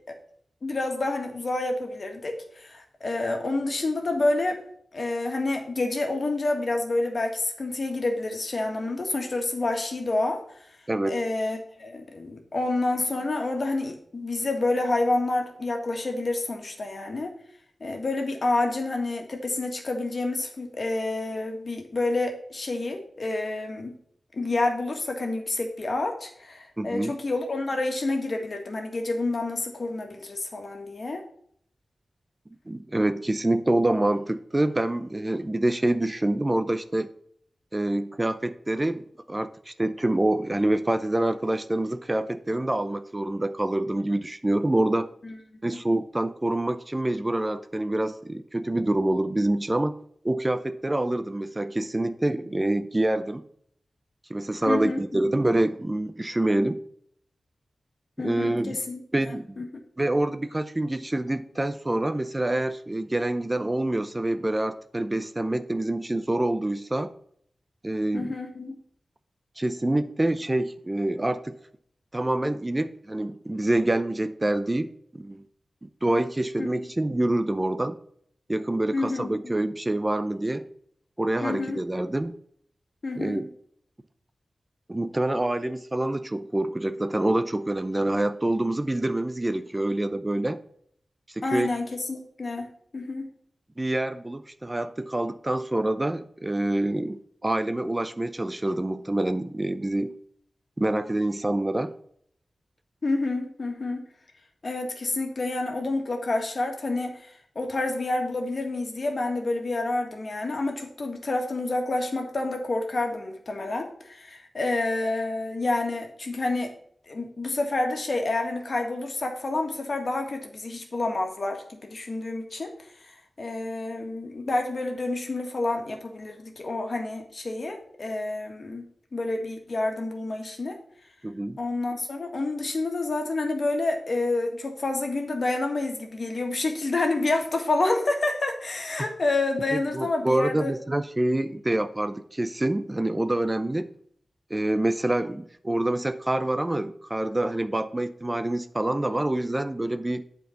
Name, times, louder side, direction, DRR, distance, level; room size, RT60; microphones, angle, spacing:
voice 1, 0.6-4.6 4.9-10.4 11.0-17.3 17.8-23.9 24.3-31.2 45.2-45.4 54.7-55.2 58.2-59.7 68.1-68.7 76.6-76.7 78.9-79.3 81.4-81.8 83.0-83.4 91.4-92.7 92.9-93.3 103.0-104.0 104.6-116.7 117.1-122.7 123.0-123.1 123.4-128.8 129.1-130.8 131.6-140.7, left 2 dB, 55° left, 3 dB, 1.7 m, -28 dB
voice 2, 10.9-11.2 26.8-27.1 32.7-37.1 37.7-45.1 45.6-49.9 50.2-53.4 54.3-56.8 58.2-58.8 59.1-59.6 60.0-67.1 67.8-68.3 69.6-71.6 72.1-75.4 75.8-78.0 78.5-80.7 81.2-82.3 83.2-83.5 84.9-90.6 91.3-91.7 93.8-100.1 100.8-101.9 131.2-131.6 139.7-143.9 144.5-150.2, right 1 dB, 25° right, 11 dB, 0.6 m, -26 dB
8.1 x 4.5 x 5.7 m, 0.64 s
cardioid pair, 55°, 0 cm